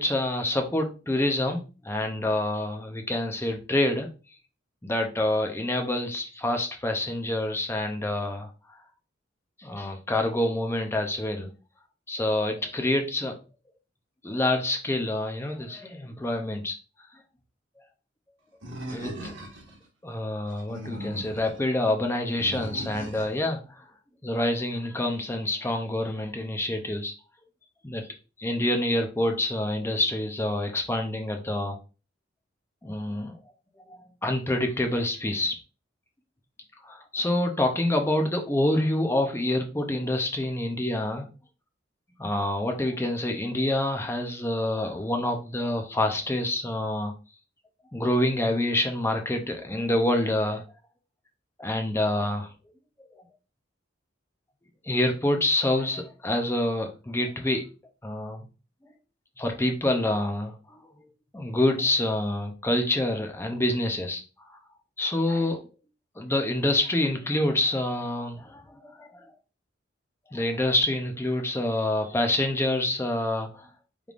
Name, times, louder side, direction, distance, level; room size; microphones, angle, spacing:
voice 1, 0.0-4.1 4.8-8.5 9.6-11.5 12.1-13.4 14.2-16.8 18.9-19.3 20.0-23.6 24.2-27.1 27.8-28.1 28.4-31.8 32.8-33.4 34.2-35.6 36.8-41.3 42.2-47.1 47.9-50.6 51.6-52.5 54.9-57.7 58.0-58.4 59.4-60.8 61.3-64.2 65.0-65.6 66.2-69.2 70.3-73.7, left 1 dB, 15° left, 0.6 m, -27 dB
Animal, 18.6-19.8 20.5-21.6 22.4-23.4, equal, 80° right, 1.4 m, -38 dB
4.9 x 3.5 x 2.5 m
head